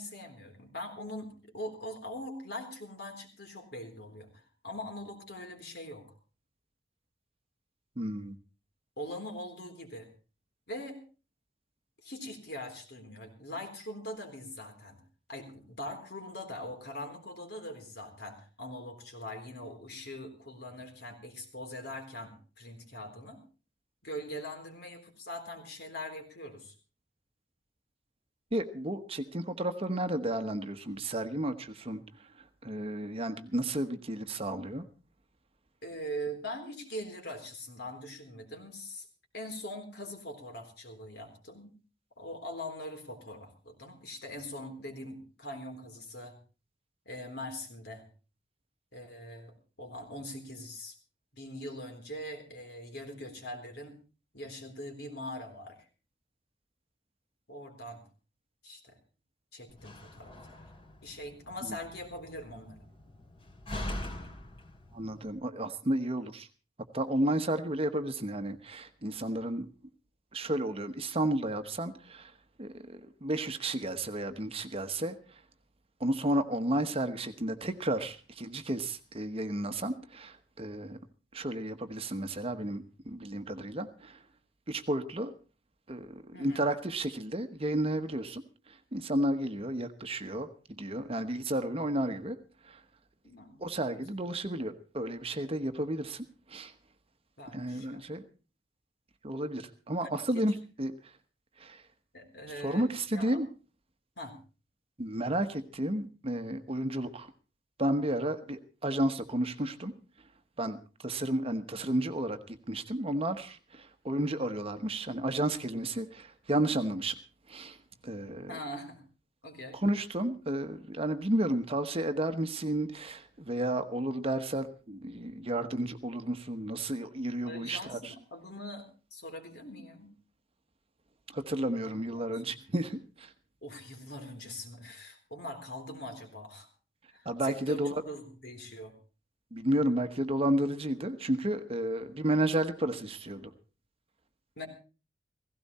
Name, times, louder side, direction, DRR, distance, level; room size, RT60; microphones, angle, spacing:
voice 1, 0.0-6.1 9.0-10.1 10.7-11.0 12.0-15.0 15.3-23.4 24.0-26.7 35.8-39.1 39.3-41.7 42.2-46.4 47.1-48.1 48.9-51.0 51.3-54.0 54.3-55.8 57.5-58.0 58.6-59.0 59.5-60.6 61.0-62.9 86.3-86.7 93.2-93.6 93.9-94.4 97.4-98.1 100.0-100.4 102.1-102.9 103.1-103.4 104.2-104.4 118.5-119.0 119.4-119.8 127.4-130.1 131.8-132.6 133.6-136.7 137.1-137.8 138.1-138.9 144.6-144.7, left 1 dB, 65° left, 4 dB, 3.9 m, -42 dB
voice 2, 8.0-8.4 28.5-34.8 61.6-61.8 64.9-66.5 66.9-69.7 70.3-72.3 72.6-75.4 76.0-81.0 81.3-84.2 84.7-85.3 85.9-92.4 92.6-92.8 93.6-96.7 97.5-98.2 99.2-101.1 101.6-101.8 102.6-103.5 105.0-107.3 107.8-109.9 110.6-117.2 117.5-117.8 118.0-118.6 119.7-128.1 131.3-133.3 137.2-138.0 139.5-143.5, right 1 dB, 35° right, 8 dB, 1.1 m, -32 dB
Slam, 59.7-65.3, left 1 dB, 30° left, 2.9 m, -43 dB
16.5 x 16.5 x 4.2 m, 0.35 s
head